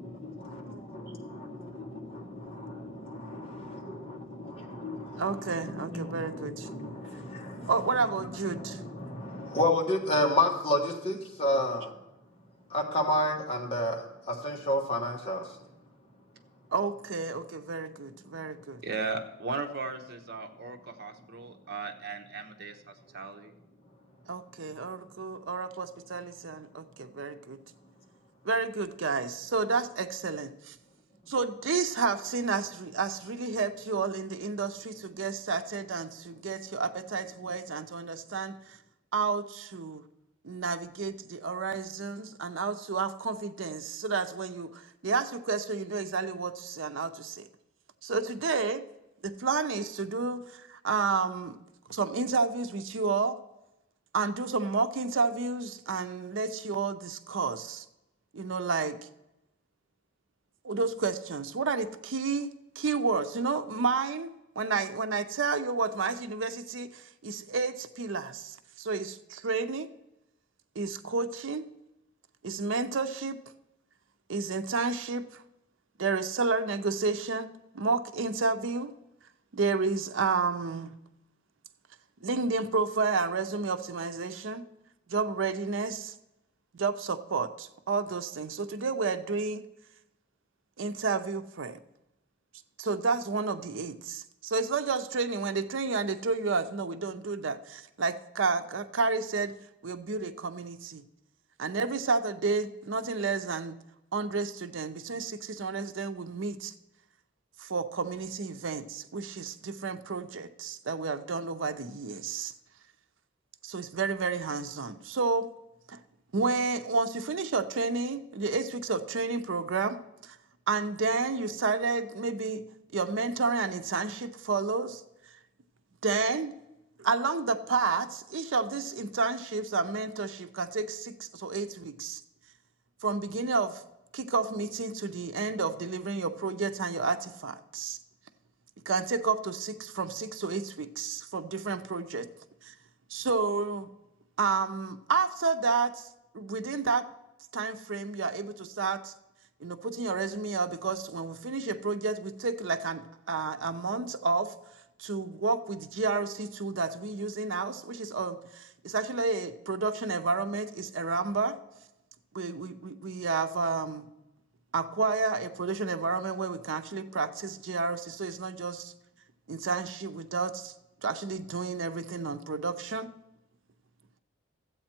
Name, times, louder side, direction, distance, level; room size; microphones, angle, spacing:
voice 1, 0.0-7.7 8.4-11.9 12.7-15.6, left 1 dB, 30° left, 1.6 m, -31 dB
voice 2, 5.2-6.7 7.7-8.8 16.7-18.8 24.3-27.6 28.4-30.8 31.3-38.6 39.1-40.0 40.4-47.4 48.0-48.8 49.2-51.6 51.9-53.4 54.1-57.8 58.3-59.0 60.6-62.5 62.8-69.9 70.8-71.7 72.4-73.4 74.3-75.4 76.0-78.9 79.5-80.9 82.2-84.6 85.1-86.1 86.7-89.7 90.8-91.8 92.8-99.5 99.8-101.0 101.6-103.8 104.1-106.7 107.6-112.5 113.6-115.5 115.9-116.0 116.3-120.4 120.7-122.6 122.9-125.0 126.0-126.5 127.0-132.2 133.0-133.8 134.1-138.0 138.9-142.3 142.6-142.7 143.1-143.9 144.4-146.1 146.3-147.0 147.5-149.1 149.6-154.5 155.0-161.6 162.3-164.1 164.7-168.9 169.5-170.7 171.0-173.1, right 4 dB, 85° right, 0.6 m, -30 dB
voice 3, 18.8-23.5, right 4 dB, 55° right, 1.1 m, -37 dB
13.5 x 8.3 x 4.4 m
head